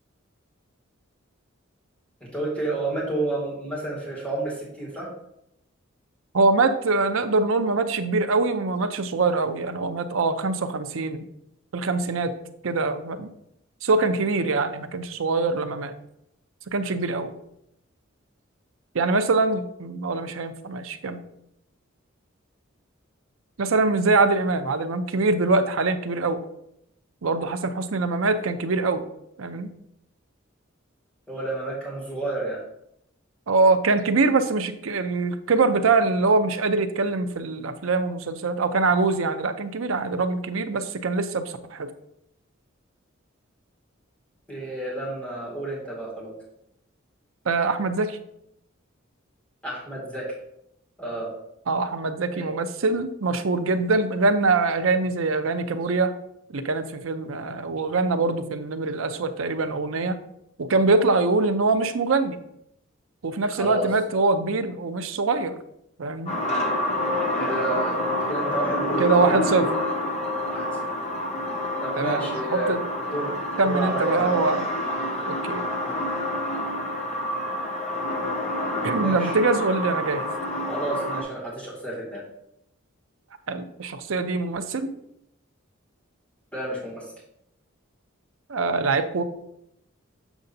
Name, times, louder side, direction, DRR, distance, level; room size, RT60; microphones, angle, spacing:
voice 1, 2.3-5.1 31.3-32.6 44.5-46.3 49.6-50.2 51.0-51.3 52.3-52.5 63.6-63.9 67.4-68.0 68.3-69.6 70.5-70.7 71.8-72.7 73.1-73.3 73.6-74.4 79.0-79.3 80.7-82.2 86.5-87.0, right 2 dB, 5° left, -5 dB, 2.2 m, -30 dB
voice 2, 6.3-11.2 11.7-12.3 12.6-13.3 13.8-15.9 16.7-17.3 18.9-21.2 23.6-26.4 27.2-29.1 29.4-29.7 33.5-41.9 47.5-48.2 51.7-56.1 56.5-60.2 60.6-62.4 63.2-65.6 66.0-66.4 69.0-69.7 72.0-72.8 73.6-74.7 75.3-75.6 78.8-80.2 83.5-84.9 88.5-89.2, right 3 dB, 80° right, 9 dB, 0.6 m, -23 dB
sound 1, 66.3-81.2, left 1 dB, 35° left, 0.9 m, -28 dB
7.0 x 6.6 x 2.7 m, 0.77 s
head